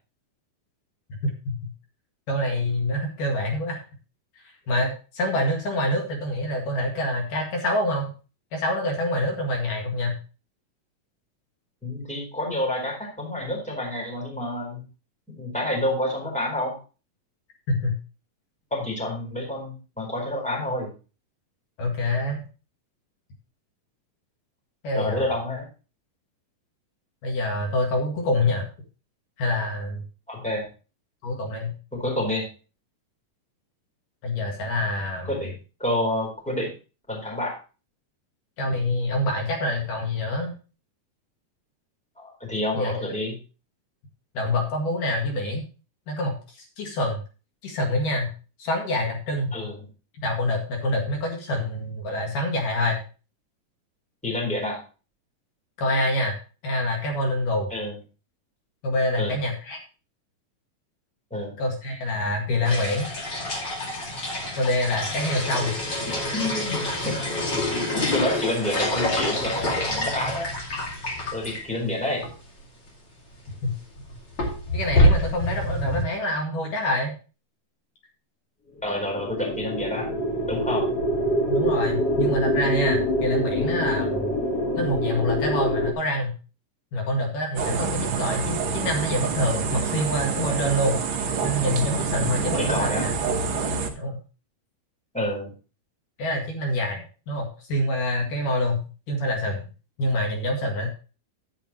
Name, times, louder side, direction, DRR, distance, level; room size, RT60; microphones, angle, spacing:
voice 1, 1.2-1.6 2.3-3.8 4.7-8.1 8.5-10.2 17.7-18.0 21.8-22.4 24.8-25.3 27.2-28.7 29.4-30.0 31.2-31.7 34.2-35.3 38.6-40.5 42.7-42.9 44.3-45.6 46.1-47.2 47.6-48.3 48.6-49.5 50.2-53.0 55.8-56.4 56.6-57.7 58.8-59.8 61.6-63.1 64.5-65.7 73.6-73.7 74.7-77.1 81.5-84.4 84.7-86.3 86.9-91.0 91.4-93.1 94.0-94.2 96.2-99.6 100.0-100.9, left 1 dB, 75° left, 1 dB, 3.5 m, -26 dB
voice 2, 11.8-14.8 15.4-16.8 18.7-20.9 24.9-25.7 30.3-30.7 31.9-32.5 35.2-35.5 35.8-36.7 37.1-37.5 42.2-43.3 49.5-49.8 54.2-54.8 57.7-57.9 59.2-59.4 61.3-61.5 66.3-67.2 67.9-70.5 71.3-72.3 78.8-80.1 80.5-80.9 92.4-93.1 95.1-95.5, left 1 dB, ahead, -2 dB, 3.9 m, -28 dB
sound 1, 62.6-71.6 71.9-72.0 72.2-72.3 73.3-73.6 74.0-76.0, left 1 dB, 35° left, 2.7 m, -26 dB
Artillery Drone Banana Yellow, 78.8-85.9, equal, 55° left, 1.1 m, -25 dB
sound 2, 87.6-93.9, right 5 dB, 75° right, 1.1 m, -27 dB
10.5 x 9.7 x 2.9 m, 0.34 s
omnidirectional pair, 3.8 m